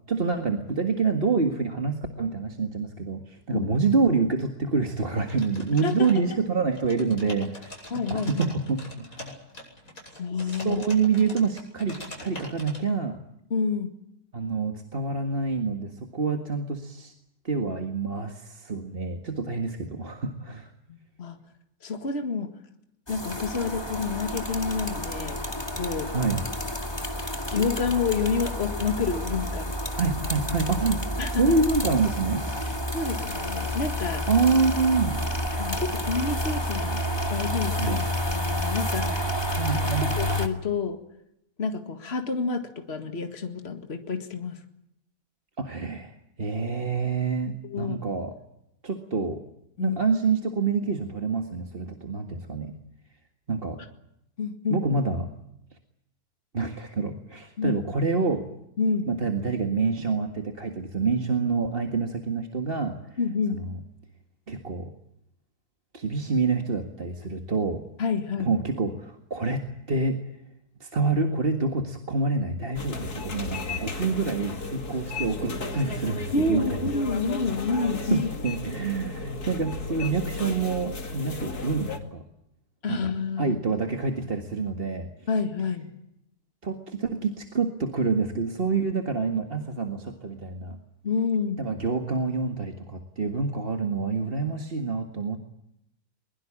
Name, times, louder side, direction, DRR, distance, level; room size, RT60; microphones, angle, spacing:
voice 1, 0.1-9.4 10.4-13.2 14.3-17.1 17.4-20.7 26.1-26.4 29.9-32.8 34.3-35.2 37.8-38.0 39.6-40.1 45.6-48.3 48.8-49.4 49.8-52.7 53.5-53.8 54.7-55.3 56.5-58.5 59.1-63.2 64.5-64.9 65.9-67.8 68.4-70.2 70.8-76.7 78.1-82.2 82.9-83.1 83.4-85.1 86.6-90.8 91.6-95.4, right 4 dB, 40° right, 5 dB, 2.0 m, -27 dB
Kinesis Cherry MX Brown Typing, 5.3-6.5 6.7-12.8, left 1 dB, 65° left, 7.8 m, -43 dB
voice 2, 7.9-8.5 10.2-10.8 13.5-13.9 20.9-21.4 21.8-22.5 23.1-25.4 25.7-26.1 27.2-29.7 31.2-31.6 32.6-34.3 35.5-37.0 37.3-38.0 38.3-39.4 39.7-39.8 40.2-41.0 41.6-44.6 47.6-48.0 49.8-50.0 54.4-54.8 57.6-57.8 58.8-59.1 63.2-63.6 68.0-68.5 76.3-78.3 82.8-83.6 85.3-85.9 91.0-91.7, left 4 dB, 40° left, 6 dB, 2.1 m, -28 dB
sound 1, 23.1-40.5, equal, 15° left, 2.2 m, -30 dB
sound 2, 72.8-82.0, left 3 dB, 80° left, 3.0 m, -34 dB
23.0 x 22.0 x 8.7 m, 0.81 s
omnidirectional pair, 1.6 m